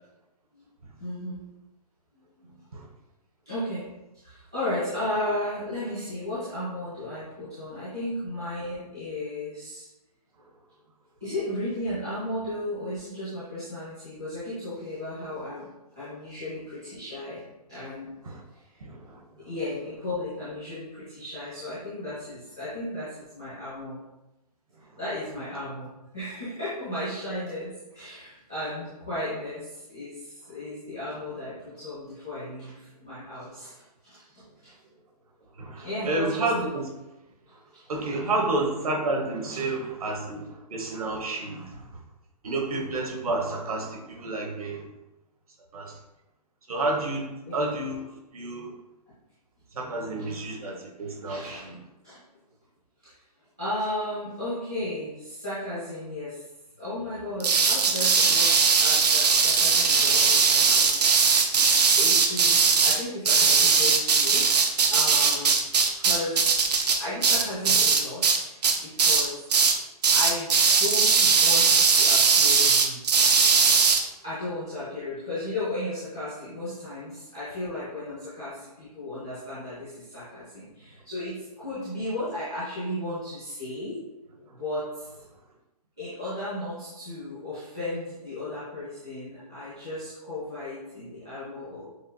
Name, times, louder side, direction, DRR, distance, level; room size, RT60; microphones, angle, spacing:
voice 1, 1.0-1.4 2.1-2.6 3.5-3.8 4.2-9.9 11.2-15.7 16.0-17.4 17.7-18.1 18.5-18.6 19.4-24.0 25.0-34.2 35.8-36.4 37.7-37.8 39.5-39.7 47.4-47.5 51.2-51.7 52.0-52.2 53.0-53.1 53.6-56.4 56.8-61.5 62.0-64.6 64.9-65.5 66.0-69.5 70.1-70.5 70.8-73.2 74.2-84.0 84.5-85.1 86.0-91.8, left 1 dB, 5° right, -15 dB, 0.3 m, -35 dB
voice 2, 18.8-19.2 35.6-36.9 37.9-41.9 42.4-44.8 45.7-46.0 46.7-48.1 48.3-48.7 49.7-51.8 84.4-84.6, right 2 dB, 60° right, 1 dB, 1.1 m, -30 dB
sound 1, 57.4-68.4 68.6-69.2 69.5-69.8 70.0-74.0, right 5 dB, 80° right, 0.6 m, -20 dB
6.5 x 2.3 x 2.7 m, 0.98 s
hypercardioid pair, 175°, 21 cm